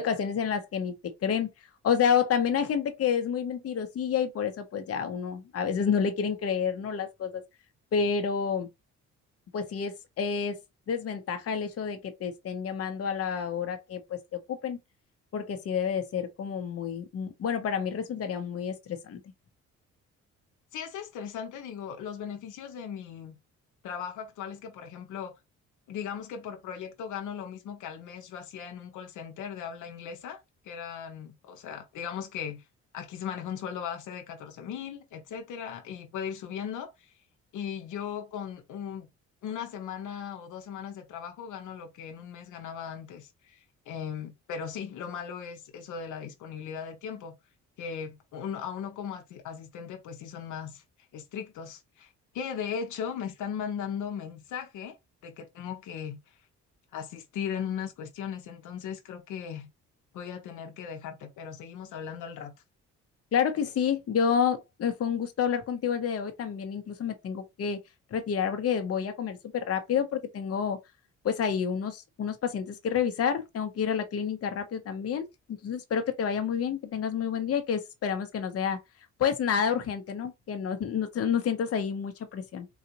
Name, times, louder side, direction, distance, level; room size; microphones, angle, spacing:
voice 1, 0.0-1.5 1.8-7.4 7.9-8.7 9.5-10.6 10.9-14.8 15.3-19.2 63.3-67.8 68.1-70.8 71.2-78.8 79.2-82.7, left 7 dB, 50° left, 0.8 m, -29 dB
voice 2, 20.7-23.4 23.8-25.4 25.9-32.6 32.9-37.1 37.5-39.1 39.4-47.3 47.8-50.8 51.1-55.0 55.2-56.3 56.9-59.7 60.1-62.5, left 7 dB, 80° left, 0.8 m, -38 dB
3.9 x 2.4 x 2.9 m
cardioid pair, 90°, 30 cm